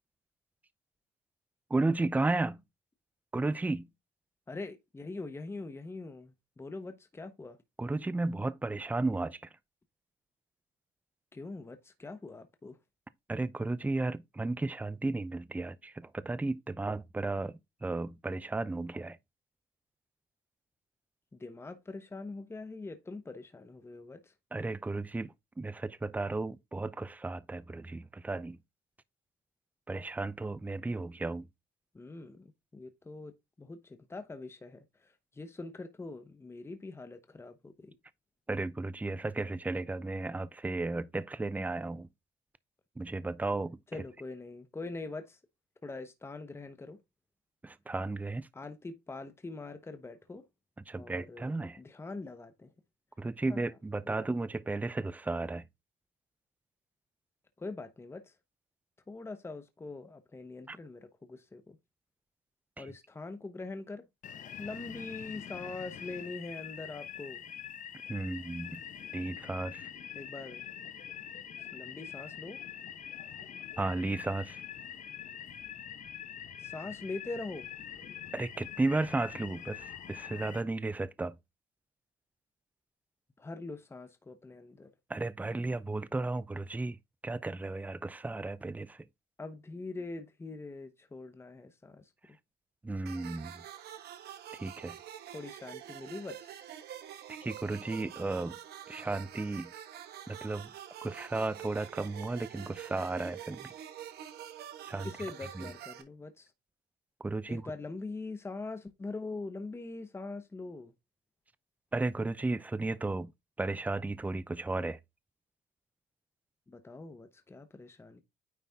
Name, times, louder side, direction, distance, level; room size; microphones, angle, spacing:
voice 1, 1.7-2.6 3.3-3.9 7.8-9.4 13.3-17.5 17.8-19.2 24.5-28.6 29.9-31.5 38.5-42.1 43.0-43.8 47.6-48.5 50.9-51.8 53.2-55.6 60.7-60.8 62.8-62.9 68.1-68.8 69.1-69.8 73.8-74.6 78.3-81.3 85.1-87.0 87.2-89.0 92.8-93.6 94.5-95.0 97.3-98.6 98.9-99.7 100.3-100.7 101.0-103.7 104.9-105.1 105.6-105.7 107.2-107.7 111.9-113.3 113.6-115.0, right 2 dB, 10° right, 0.5 m, -34 dB
voice 2, 4.5-7.6 11.3-12.8 21.3-24.3 31.9-33.3 33.6-37.9 43.9-45.4 45.8-47.0 48.5-50.4 50.9-52.7 53.5-53.7 54.0-54.2 57.6-58.3 59.1-61.8 62.8-64.0 64.6-67.4 70.1-70.6 71.7-72.6 76.6-77.7 83.4-84.9 89.4-92.1 95.3-96.5 105.0-106.5 107.5-110.9 116.7-118.2, left 3 dB, 15° left, 1.0 m, -43 dB
sound 1, 64.2-80.6, left 9 dB, 50° left, 0.9 m, -44 dB
sound 2, 93.1-106.0, right 10 dB, 70° right, 1.4 m, -46 dB
9.4 x 4.1 x 3.5 m
cardioid pair, 110°, 17 cm